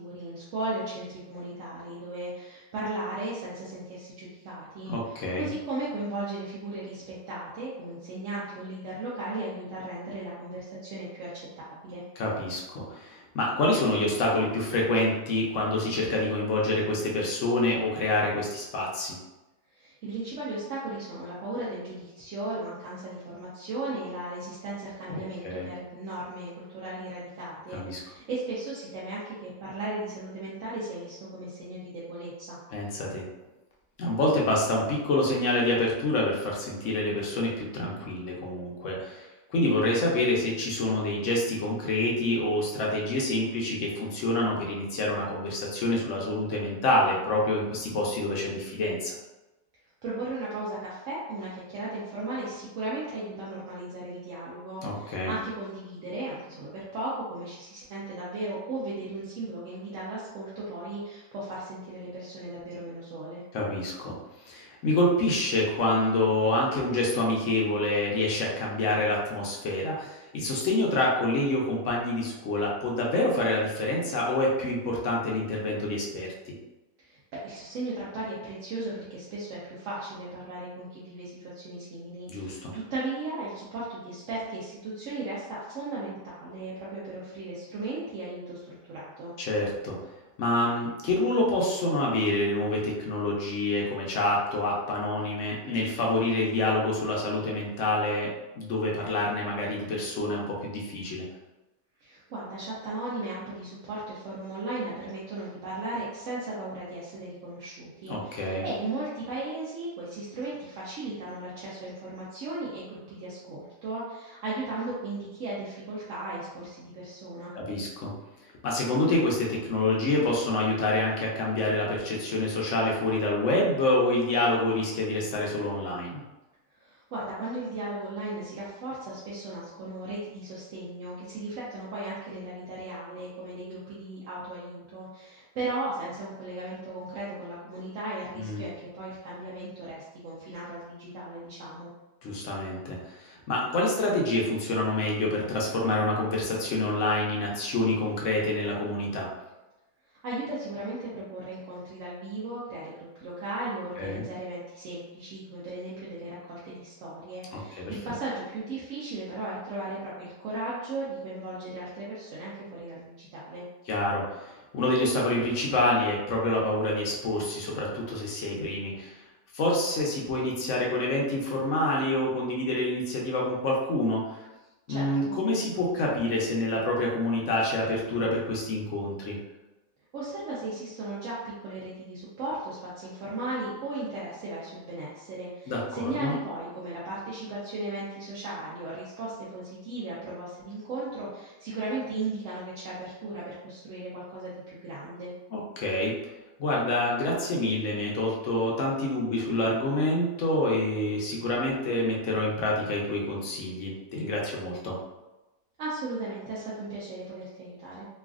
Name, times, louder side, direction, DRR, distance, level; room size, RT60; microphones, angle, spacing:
voice 1, 0.0-12.0 19.7-32.6 50.0-63.4 77.0-89.3 102.0-117.5 126.8-141.9 150.1-163.6 174.9-175.4 180.1-195.3 205.8-208.1, right 2 dB, 65° right, -7 dB, 0.8 m, -36 dB
voice 2, 4.9-5.5 12.2-19.2 25.1-25.2 25.4-25.7 27.7-28.0 32.7-33.3 34.0-49.1 54.8-55.3 63.5-64.1 64.5-76.5 82.3-82.7 89.4-90.0 90.4-98.3 98.6-101.2 108.1-108.6 117.6-118.1 118.6-126.2 138.3-138.6 142.2-149.3 154.0-154.2 157.8-157.9 163.9-169.2 169.5-174.3 174.9-179.4 185.7-186.3 195.5-196.1 196.6-205.0, left 1 dB, 65° left, -2 dB, 0.8 m, -27 dB
3.1 x 2.5 x 2.4 m, 1.0 s
omnidirectional pair, 1.7 m